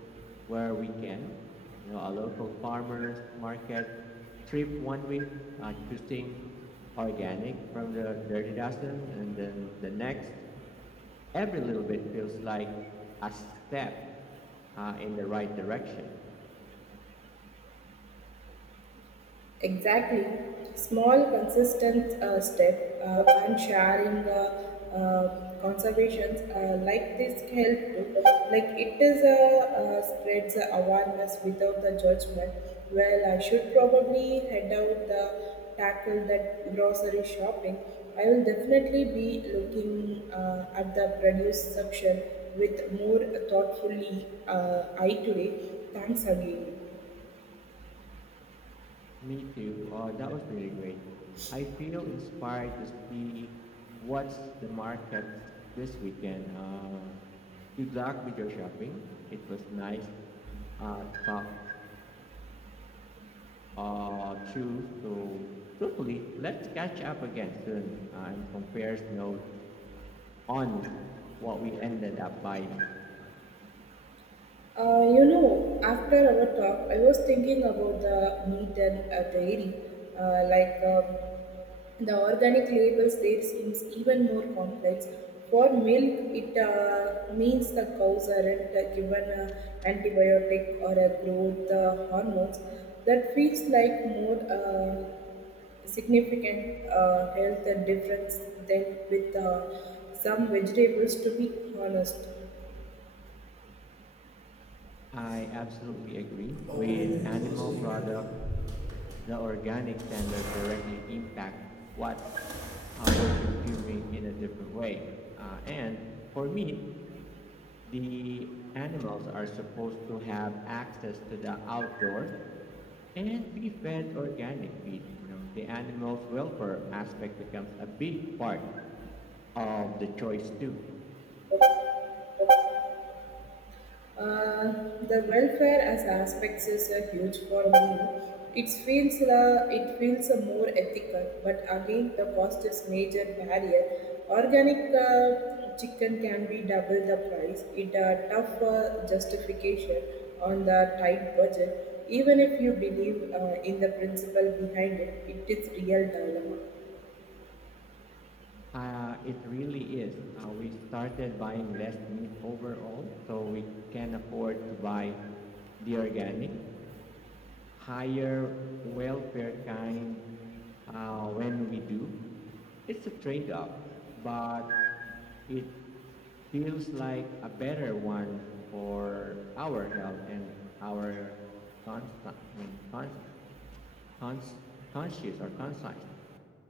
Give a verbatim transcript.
where we can, you know, a local farmers market trip one week, uh, choosing organic from the dirty dozen, and then the next, every little bit feels like a step uh, in the right direction. Exactly. Small, consistent uh, step uh, and sharing uh, uh, conservations uh, like this help too. Like it is a uh, spreads the awareness without the judgment. Well, I should probably head out the tackle that grocery shopping. I will definitely be looking uh, at the produce section with more thoughtfully uh, eye today. Thanks again. Me too. Oh, that was really great. I feel inspired to see what's the market this weekend. Uh, good luck with your shopping. It was nice uh, talk uh, through. So, truthfully, let's catch up again soon uh, and compare notes on what we ended up buying. Uh, you know, after our talk, I was thinking about the meat and uh, dairy. Uh, like um, the organic labels there seems even more complex. For milk, it uh, means the cows aren't uh, given an antibiotic or a growth uh, hormones. That feels like more uh, significant uh, health difference than with uh, some vegetables. To be honest. I absolutely agree. With animal products, the organic standard directly impact what uh, we're consuming in a different way. Uh, and for me, the animals are supposed to have access to the outdoors and be fed organic feed. You know, the animals' welfare aspect becomes a big part of the choice too. Uh, the welfare as aspects is uh, huge for me. It feels uh, it feels uh, more ethical, but again the cost is major barrier. Organic uh, chicken can be double the price. It a tough uh, justification on the tight budget. Even if you believe uh, in the principle behind it, it is real dilemma. Uh, it really is. Uh, we started buying less meat overall, so we can afford to buy the organic, higher welfare kind uh, when we do. It's a trade-off, but it feels like a better one for our health and our constant, I mean, cons, cons, conscious or conscience.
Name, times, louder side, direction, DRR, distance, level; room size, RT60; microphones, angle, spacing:
voice 1, 0.5-1.3 1.8-3.9 4.5-5.2 5.6-6.4 7.0-10.2 11.3-12.7 13.2-13.9 14.7-16.1 49.2-51.0 51.5-53.5 54.0-55.2 55.7-57.2 57.8-59.0 59.3-60.1 60.8-61.4 63.8-65.5 65.8-69.4 70.5-70.9 71.4-72.8 105.1-108.2 109.2-111.5 112.0-112.2 112.9-115.0 115.4-116.0 116.3-116.8 117.8-118.5 118.7-122.3 123.1-128.6 129.5-130.8 158.7-163.6 163.9-165.2 165.8-166.5 167.8-168.5 168.8-170.2 170.9-172.1 172.9-173.7 174.2-174.6 175.5-175.6 176.5-180.5 180.8-181.3 181.9-183.1 184.2-184.6 184.9-186.0, equal, 5° left, 4 dB, 0.7 m, -36 dB
voice 2, 19.6-20.4 20.9-22.8 23.0-24.5 24.9-25.3 25.6-32.5 32.9-35.3 35.8-36.4 36.7-37.8 38.2-42.2 42.6-44.2 44.5-45.5 45.9-46.6 51.4-51.5 61.2-61.3 74.8-79.7 80.2-81.1 82.0-85.0 85.5-89.5 89.8-92.5 93.1-95.0 96.1-96.6 96.9-98.2 98.7-99.6 100.2-101.5 101.7-102.1 122.0-122.1 131.5-131.7 132.4-132.6 134.2-134.7 135.1-138.1 138.6-140.9 141.1-142.5 142.9-143.9 144.3-145.3 145.8-150.0 150.4-151.7 152.1-155.1 155.5-156.5 174.7-174.9, right 3 dB, 35° right, 8 dB, 0.4 m, -25 dB
sound 1, 104.8-104.9 105.3-105.4 106.3-109.4 109.8-111.1 111.9-114.1 114.4-114.5, equal, 20° right, 1.9 m, -34 dB
9.3 x 6.6 x 8.5 m, 2.7 s
head